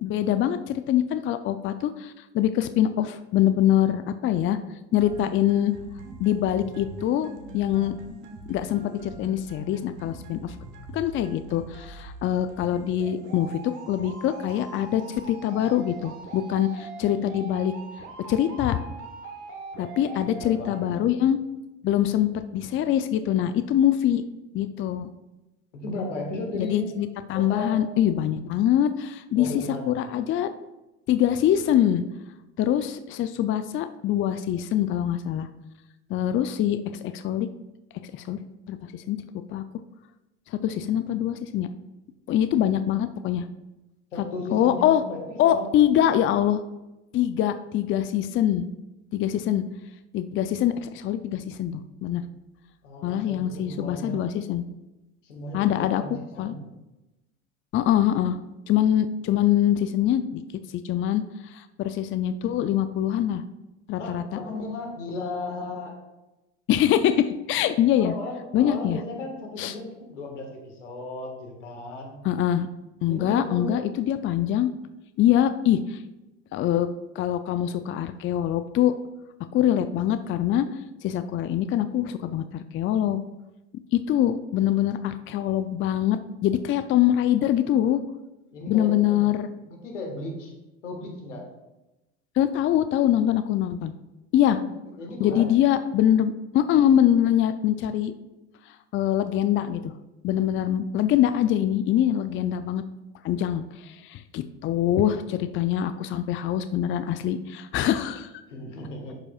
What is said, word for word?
beda banget ceritanya kan kalau O P A tuh lebih ke spin off bener-bener apa ya nyeritain di balik itu yang nggak sempat diceritain di series. Nah kalau spin off kan kayak gitu. Uh, kalau di movie tuh lebih ke kayak ada cerita baru gitu, bukan cerita di balik cerita, tapi ada cerita baru yang belum sempet di series gitu. Nah itu movie gitu. Itu berapa episode? Jadi cerita tambahan, ih banyak banget. Di si Sakura aja tiga season, terus Tsubasa dua season kalau nggak salah. Terus si X X Holic, X X Holic berapa season sih lupa aku. Satu season apa dua season ya? Pokoknya itu banyak banget pokoknya. Satu, oh oh oh tiga ya Allah, tiga tiga season, tiga season, tiga season X X Holic tiga season tuh, benar. Malah yang si Tsubasa dua season. Ada ada aku. Uh, uh, uh, uh. Cuman cuman seasonnya dikit sih, cuman per seasonnya tuh lima puluhan lah rata-rata. Iya ya, banyak ya. dua belas episode gitu kan. Uh-uh. Enggak, enggak itu dia panjang. Iya, ih. Uh, kalau kamu suka arkeolog tuh aku relate banget karena si Sakura ini kan aku suka banget arkeolog. Itu bener-bener arkeolog banget. Jadi kayak Tomb Raider gitu. Ini bener-bener ini kayak Bleach. Tahu Bleach enggak? Eh, tahu, tahu nonton aku nonton. Iya. Jadi, jadi dia bener uh-uh, bener mencari uh, legenda gitu. Bener-bener legenda aja ini. Ini legenda banget panjang. Gitu ceritanya aku sampai haus beneran asli.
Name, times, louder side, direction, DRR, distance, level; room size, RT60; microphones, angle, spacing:
voice 1, 0.0-4.6 4.9-5.7 6.2-8.0 8.5-10.5 10.9-17.7 18.2-18.8 19.8-21.4 21.8-24.2 24.5-25.1 26.6-29.5 29.9-30.5 31.1-32.0 32.6-35.5 36.1-37.5 38.0-38.4 38.7-39.2 39.5-39.6 40.5-41.7 42.3-43.5 44.5-45.0 45.4-46.6 47.1-48.7 49.1-49.6 50.1-52.2 53.0-54.6 55.5-56.0 56.4-56.5 57.7-58.4 58.7-60.4 60.7-63.4 63.9-64.2 66.7-68.1 68.5-69.0 69.6-69.7 72.2-72.7 73.0-74.7 75.2-76.0 76.5-76.9 77.2-78.9 79.5-80.7 81.0-83.2 83.9-88.0 88.7-89.5 92.4-93.9 94.3-94.6 95.2-98.1 98.7-99.9 100.2-102.8 103.2-108.3, left 11 dB, 35° left, 10 dB, 0.4 m, -24 dB
sound 1, 5.0-21.0, right 3 dB, 55° right, 1.4 m, -42 dB
voice 2, 20.2-21.1 25.7-27.0 27.3-27.8 29.3-30.0 44.1-45.6 52.8-54.3 55.2-56.7 64.0-66.0 67.8-72.2 73.1-73.9 88.5-89.3 89.6-90.5 90.8-91.5 95.0-95.5 108.5-109.1, left 2 dB, 90° left, 2 dB, 1.7 m, -35 dB
11.0 x 5.4 x 2.4 m, 1.0 s
hypercardioid pair, 80°, 36 cm